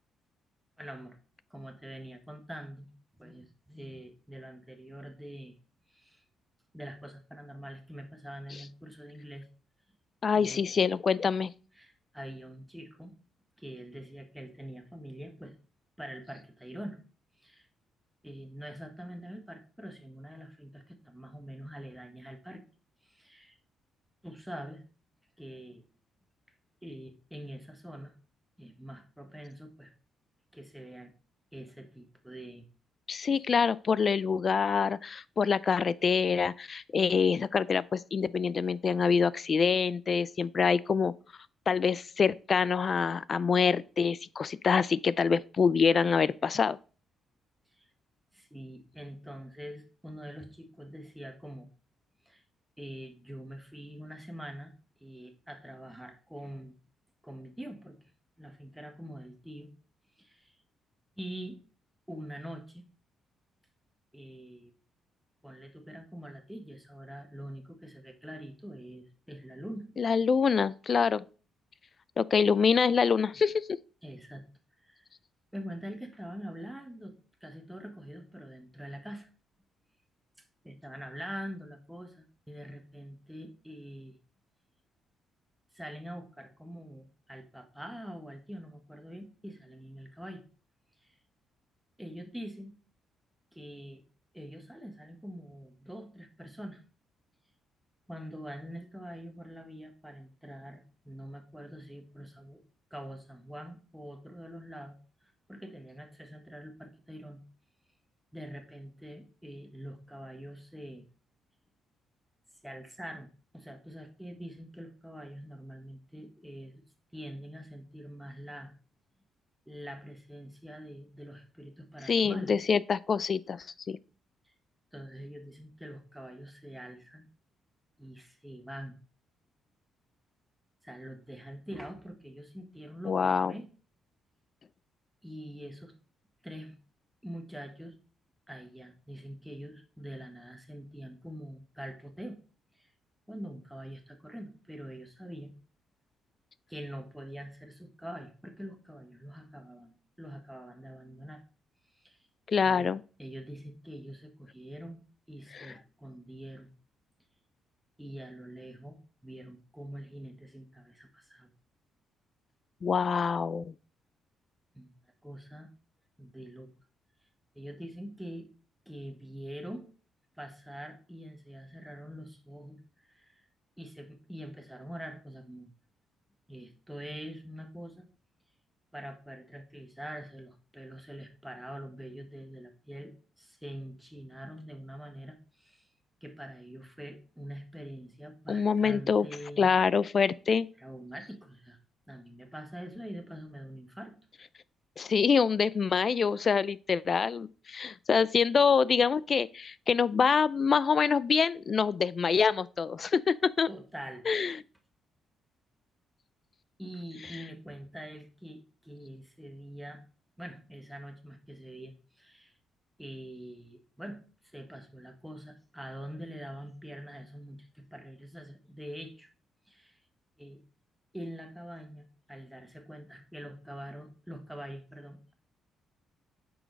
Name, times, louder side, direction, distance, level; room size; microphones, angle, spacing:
voice 1, 0.8-1.2 1.5-2.9 3.2-5.5 5.9-6.2 6.7-9.5 10.3-10.6 11.8-13.1 13.6-15.5 16.0-17.0 17.4-17.7 18.2-22.6 23.0-23.6 24.2-24.8 25.4-25.8 26.8-28.1 28.6-29.9 30.5-31.1 31.5-32.6 47.8-47.9 48.3-51.7 52.2-52.4 52.8-54.7 55.0-56.7 57.2-58.0 58.4-59.7 60.2-60.6 61.2-61.6 62.1-62.8 64.1-64.7 65.4-69.9 74.0-74.4 74.8-75.1 75.5-77.1 77.4-79.3 80.6-84.2 85.7-90.4 91.0-91.1 92.0-92.8 93.5-94.0 94.3-96.8 98.1-102.6 102.9-107.4 108.3-111.0 112.6-113.3 113.5-116.8 117.1-118.7 119.7-122.5 124.9-127.3 128.0-129.0 130.8-133.7 135.2-135.9 136.4-136.8 137.2-137.9 138.5-142.4 142.8-142.9 143.3-145.5 146.7-151.4 152.0-152.2 152.6-155.0 155.3-156.7 158.0-159.0 159.2-161.5 164.7-164.9 165.2-165.7 166.2-166.7 167.5-168.5 168.9-169.9 170.4-172.8 173.1-173.4 173.8-175.7 176.5-178.0 178.9-185.9 186.2-189.7 190.8-191.8 192.1-194.1 203.7-204.2 206.8-210.0 210.4-212.5 213.0-219.3 219.7-220.0 220.4-220.6 221.1-225.3, equal, 5° right, 1.4 m, -44 dB
voice 2, 10.2-11.5 33.1-41.1 41.7-46.8 70.0-71.3 72.2-73.6 122.1-124.0 133.1-133.5 152.5-153.0 162.8-163.7 188.5-189.3 189.6-190.7 195.0-203.7 204.3-204.6, left 6 dB, 45° left, 0.3 m, -26 dB
6.1 x 4.6 x 3.9 m
cardioid pair, 90°, 0 cm